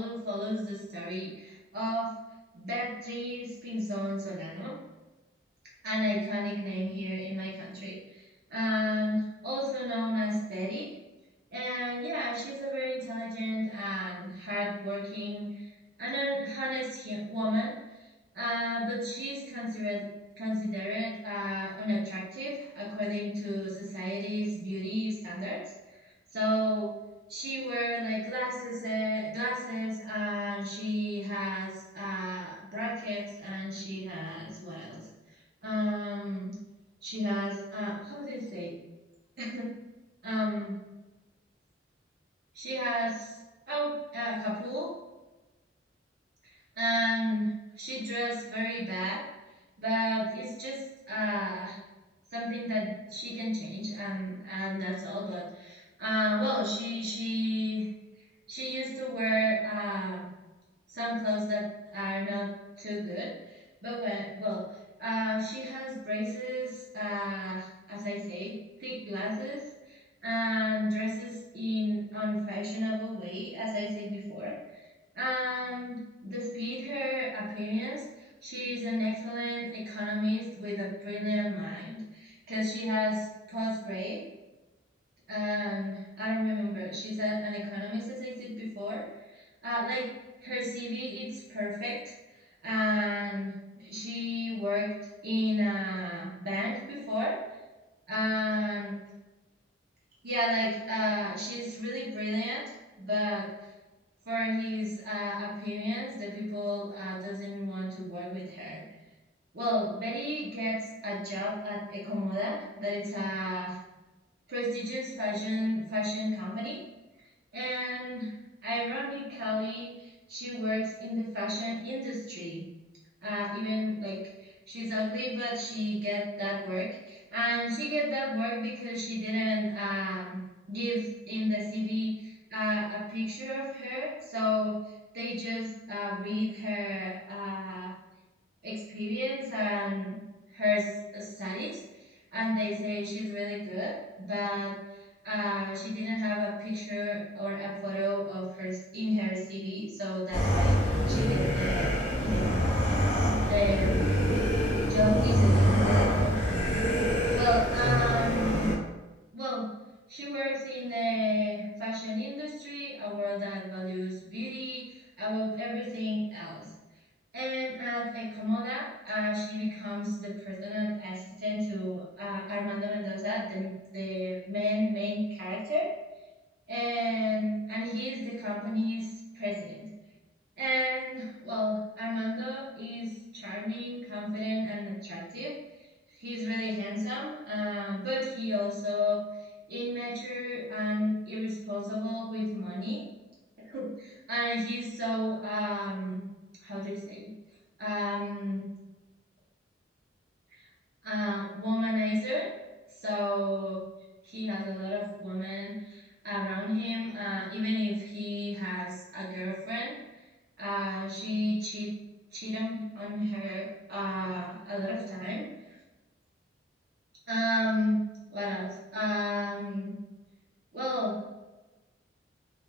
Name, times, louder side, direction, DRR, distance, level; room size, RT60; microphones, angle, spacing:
voice 1, 0.0-2.1 2.5-4.7 5.8-10.9 11.5-15.7 16.0-17.7 18.3-20.1 20.4-25.6 25.9-26.0 26.3-26.9 27.3-35.0 35.6-36.5 37.0-38.7 39.4-39.7 40.2-40.7 42.5-43.4 43.7-44.9 46.8-47.5 47.8-49.2 49.8-50.8 51.1-51.8 52.3-57.9 58.5-60.3 60.9-61.7 61.9-62.5 62.8-64.6 65.0-68.5 68.8-69.6 69.9-74.8 75.1-84.2 85.3-89.0 89.3-90.1 90.4-92.1 92.6-94.9 95.2-97.4 98.1-98.9 100.2-102.6 103.0-103.5 104.3-108.8 109.5-113.8 114.5-116.8 117.5-118.3 118.6-122.7 123.2-130.4 130.7-137.9 138.6-140.2 140.5-144.8 145.2-152.6 153.4-154.2 154.8-155.7 157.3-158.7 159.3-159.7 160.1-166.6 167.3-175.9 176.7-179.1 179.3-179.9 180.6-185.5 186.2-189.2 189.7-193.0 193.6-196.3 196.6-197.3 197.8-198.7 201.0-202.5 203.0-203.8 204.2-209.9 210.6-211.9 212.3-215.7 217.3-218.0 218.3-219.9 220.7-221.2, left 1 dB, 55° right, -6 dB, 0.7 m, -32 dB
sound 1, 150.3-158.8, equal, 35° left, 0.6 m, -25 dB
3.3 x 2.4 x 2.3 m, 1.1 s
head